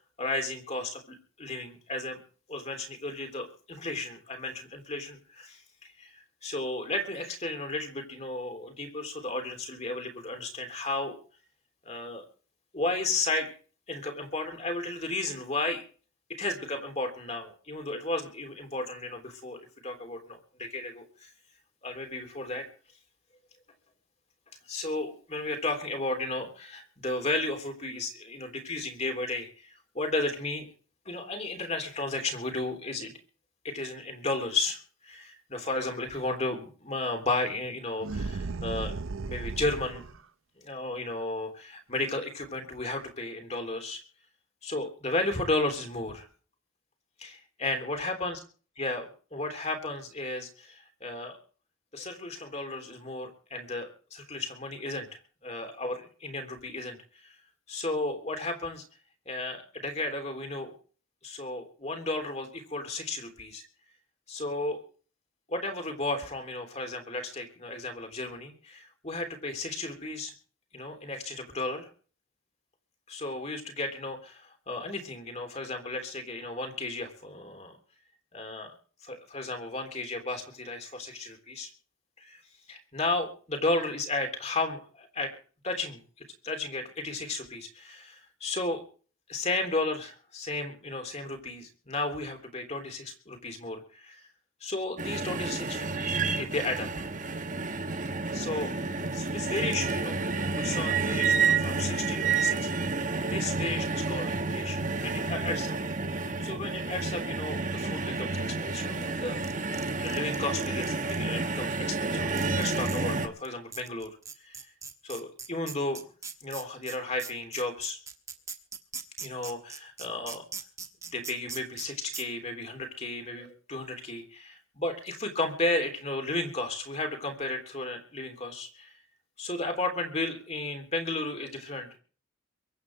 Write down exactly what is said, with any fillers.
rising cost of living. As I was mentioning earlier, the inflation. I mentioned inflation. So let me explain, you know, a little bit, you know, deeper, so the audience will be available to understand how, uh, why is side income important. I will tell you the reason why it has become important now, even though it wasn't even important, you know, before. If we talk about, you know, decade ago or maybe before that. So when we are talking about, you know, the value of rupee is, you know, decreasing day by day, what does it mean? You know, any international transaction we do is it it is in, in dollars. You know, for example, if you want to uh, buy, uh, you know, uh, maybe German, uh, you know, medical equipment, we have to pay in dollars. So the value for dollars is more. And what happens? Yeah, what happens is uh, the circulation of dollars is more, and the circulation of money isn't. Uh, our Indian rupee isn't. So what happens? Uh, a decade ago, we know. So one dollar was equal to sixty rupees. So whatever we bought from, you know, for example, let's take, you know, example of Germany, we had to pay sixty rupees, you know, in exchange of a dollar. So we used to get, you know, uh, anything, you know, for example, let's take, you know, one kg of uh, uh, for, for example, one kg of basmati rice for sixty rupees. Now the dollar is at how, at touching, it's touching at eighty-six rupees. So same dollar, same, you know, same rupees, now we have to pay twenty-six rupees more. So these twenty-six rupees, they they add up. So it's it's variation, you know, we saw the variation, you know, from sixty to eighty-six. This variation is called inflation, and it adds up. So when it adds up, you know, the food becomes expensive, the, the living cost becomes, you know, becomes expensive. Let's talk about, you know, for example, Bangalore. So even though, you know, there are high-paying jobs, you know, uh, they pay you maybe sixty k, maybe one hundred k, maybe two hundred k. But if we compare it, you know, living costs, we have to compare it through a living cost. So the apartment bill in Bengaluru is different.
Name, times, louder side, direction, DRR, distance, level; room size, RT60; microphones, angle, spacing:
voice 1, 0.2-2.2 2.5-11.2 11.8-12.2 12.7-13.5 13.9-15.8 16.3-21.3 21.8-22.7 24.7-30.7 31.0-33.1 33.6-38.9 39.2-40.1 40.6-44.0 44.6-46.3 47.2-48.4 48.8-51.4 51.9-57.3 57.7-58.8 59.2-60.8 61.2-63.6 64.3-64.8 65.5-70.3 70.7-71.9 73.1-77.8 78.3-78.8 79.0-81.7 82.2-82.4 82.7-85.3 85.6-86.0 86.4-88.8 89.3-94.2 94.6-97.0 98.3-98.7 99.1-100.2 100.5-102.9 103.2-105.7 106.4-109.4 110.0-114.2 114.4-114.7 115.0-116.0 116.4-118.0 119.2-120.4 121.0-128.9 129.4-131.9, left 2 dB, 30° left, 4 dB, 3.5 m, -34 dB
sound 1, 38.0-40.2, right 3 dB, 75° right, 0.6 m, -35 dB
sound 2, 95.0-113.3, right 4 dB, 40° right, 1.3 m, -30 dB
sound 3, 109.2-111.2 111.9-112.0 112.4-113.1 113.4-113.5 113.7-121.9 122.1-122.2, right 5 dB, 15° right, 1.3 m, -40 dB
23.5 x 8.8 x 4.7 m, 0.39 s
head